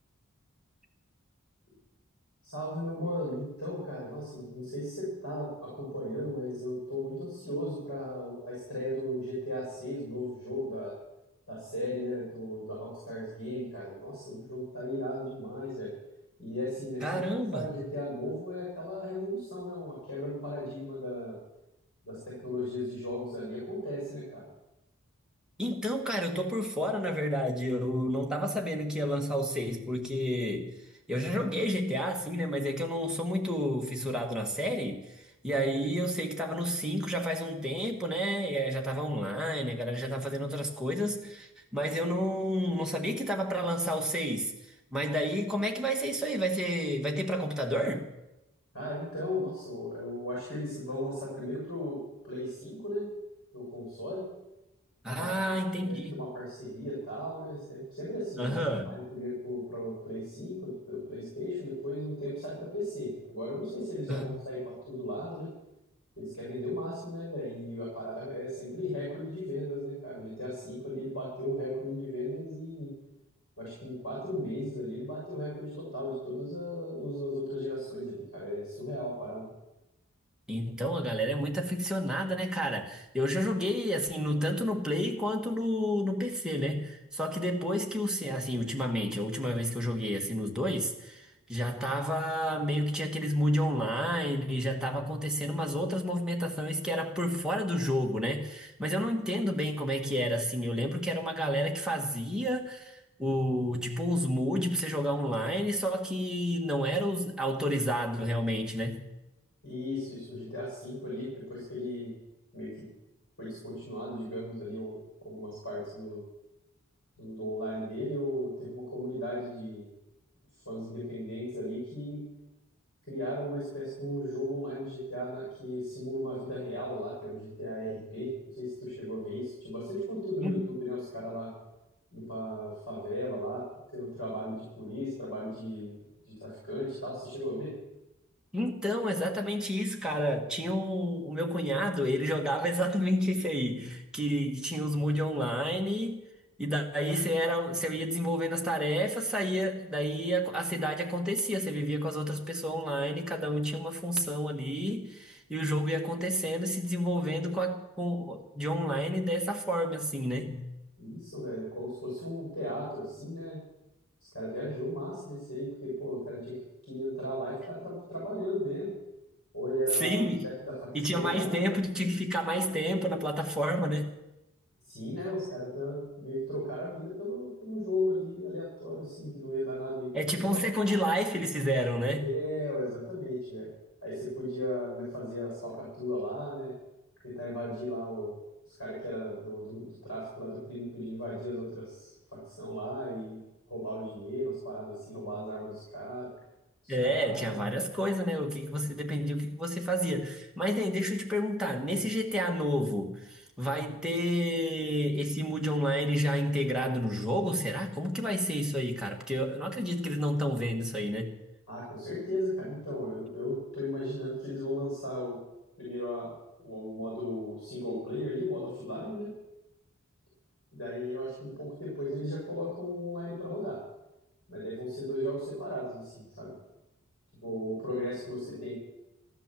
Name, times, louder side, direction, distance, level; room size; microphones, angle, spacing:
voice 1, 2.4-11.0 11.5-15.9 16.4-17.2 17.5-21.4 22.0-24.4 48.7-52.0 52.2-53.1 53.5-54.3 55.1-55.4 55.7-58.6 58.8-65.5 66.2-72.9 73.6-79.5 109.6-112.1 112.5-112.7 113.4-116.2 117.2-119.9 120.7-122.2 123.1-131.5 132.1-133.7 133.9-136.0 136.2-137.7 161.0-163.6 164.2-166.6 166.8-168.9 169.5-171.6 174.9-180.1 180.5-180.6 182.2-183.7 184.0-186.7 187.2-188.4 188.8-193.4 193.7-196.3 196.8-197.5 211.7-215.4 215.8-219.3 220.7-223.8 224.5-226.5 227.4-228.7, left 1 dB, 65° left, 6.9 m, -36 dB
voice 2, 17.0-17.7 25.6-30.7 31.1-48.1 55.0-56.1 58.4-59.0 64.1-64.3 80.5-109.0 130.4-130.7 138.5-146.2 146.6-160.7 169.9-170.5 170.9-174.1 180.1-182.2 196.9-211.3, equal, 5° right, 1.6 m, -30 dB
15.0 x 10.5 x 7.5 m
head